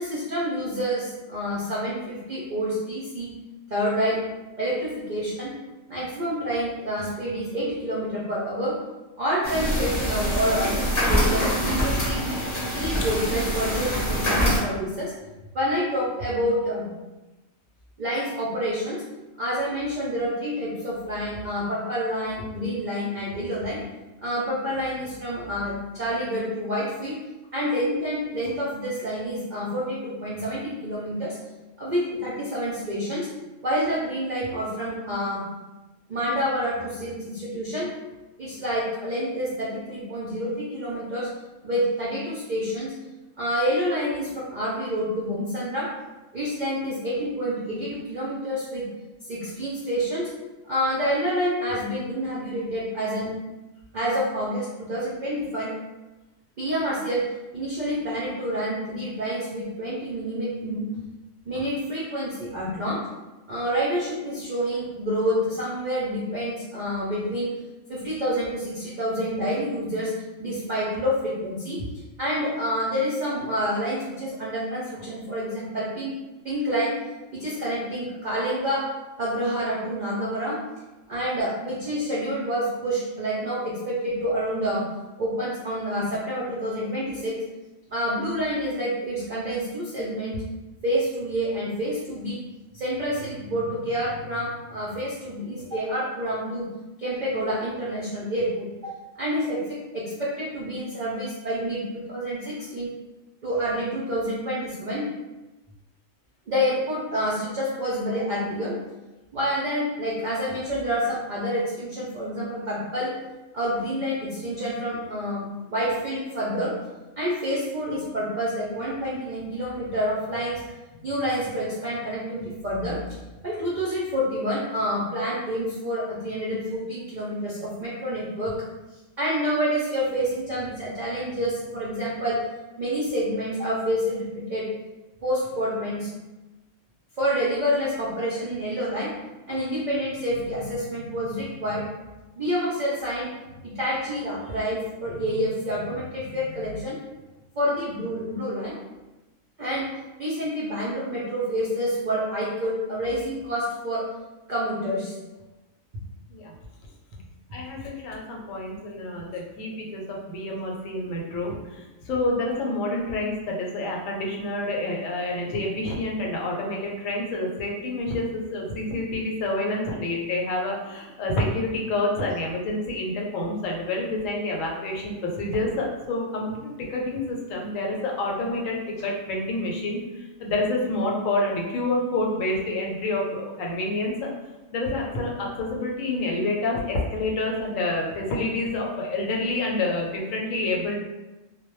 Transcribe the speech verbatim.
The system uses uh, seven hundred fifty volts D C third rail electrification. Maximum train uh, speed is eighty kilometers per hour. All train sets uh, for anticipation, immediately three coaches for services. When I talk about uh, lines operations, as I mentioned, there are three types of line: uh, purple line, green line, and yellow line. Uh, purple line is from uh, Charlieville to Whitefield, and length and length of this line is uh, forty-two point seven zero kilometers uh, with thirty-seven stations, while the green line are from uh, Mandavara to Silk Institution. Its like length is thirty-three point zero three kilometers with thirty-two stations. Uh, yellow line is from R V Road to Bomsandra. Its length is eighty point eight two kilometers with sixteen stations. Uh, the yellow line has been inaugurated as an as of August two thousand twenty-five. P M R C L initially planned to run three trains with twenty minute frequency at launch. Uh, ridership is showing growth, somewhere depends uh, between fifty thousand to sixty thousand daily users despite low frequency. And uh, there is some uh, lines which is under construction, for example pink, pink line which is connecting Kalinga Agrahara to Nagavara, and uh, which is scheduled was pushed, like now expected to around uh, opens on uh, September two thousand twenty-six. Uh, blue line is like it contains two segments, phase two A and phase two B. Central Silk Board to K R Puram, uh, phase two B is K R Puram to Kempegowda International Airport, and is ex expected to be in service by mid twenty sixteen to early two thousand twenty-seven. The airport uh, switches was very earlier. While then, like as I mentioned, there are some other extension, for example, purple or green line extension from uh, Whitefield further, and phase four is purpose like one point nine kilometer of lines, new lines to expand connectivity further. By two thousand forty-one, uh, plan aims for three hundred forty kilometers of metro network, and nowadays we are facing some challenges. For example, many segments are facing repeated postponements. For deliverless operation in yellow line, an independent safety assessment was required. B M S L signed Hitachi Rail for A E F C automated fare collection for the blue, blue line. And recently Bangalore Metro faces were hiked, a rising cost for commuters. Yeah, I have to share some points on uh, the key features of B M R C Metro. So there are some modern trains, that is air conditioner, uh, uh, energy efficient and automated trains. Uh, safety measures is uh, C C T V surveillance, and they they have a, uh security guards and emergency intercoms and well-designed evacuation procedures. So coming to the ticketing system, there is an automated ticket vending machine. There is a smart code and a Q R code based entry of convenience. There is acce- accessibility in elevators, escalators, and uh, facilities of elderly and uh, differently able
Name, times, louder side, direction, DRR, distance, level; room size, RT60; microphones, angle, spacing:
voice 1, 0.0-3.3 3.7-4.2 4.6-5.6 5.9-8.8 9.2-12.2 12.7-15.1 15.5-16.9 18.0-19.0 19.4-23.8 24.2-27.2 27.5-31.4 31.8-33.3 33.6-35.4 36.1-37.9 38.4-41.3 41.6-42.9 43.4-45.9 46.3-48.9 49.3-50.3 50.6-53.3 53.9-55.7 56.6-57.2 57.5-60.9 61.5-63.0 63.5-67.5 67.9-70.1 70.4-71.9 72.2-76.2 76.4-77.0 77.3-78.9 79.2-80.6 81.1-84.8 85.2-87.4 87.9-90.4 90.8-92.4 92.7-96.7 97.0-98.9 99.2-102.9 103.4-105.1 106.5-108.8 109.3-113.1 113.5-116.8 117.2-120.6 121.0-123.0 123.4-128.5 129.2-132.4 132.8-134.7 135.2-136.1 137.2-139.1 139.5-141.9 142.4-143.3 143.6-147.0 147.6-148.8 149.6-149.9 150.2-154.0 154.5-155.2, equal, 65° right, -7 dB, 0.4 m, -28 dB
sound 1, 9.4-14.6, equal, 30° left, 0.6 m, -24 dB
voice 2, 157.5-180.0 180.4-184.3 184.7-191.0, left 2 dB, 75° left, -1 dB, 0.9 m, -28 dB
2.2 x 2.1 x 3.0 m, 1.1 s
omnidirectional pair, 1.4 m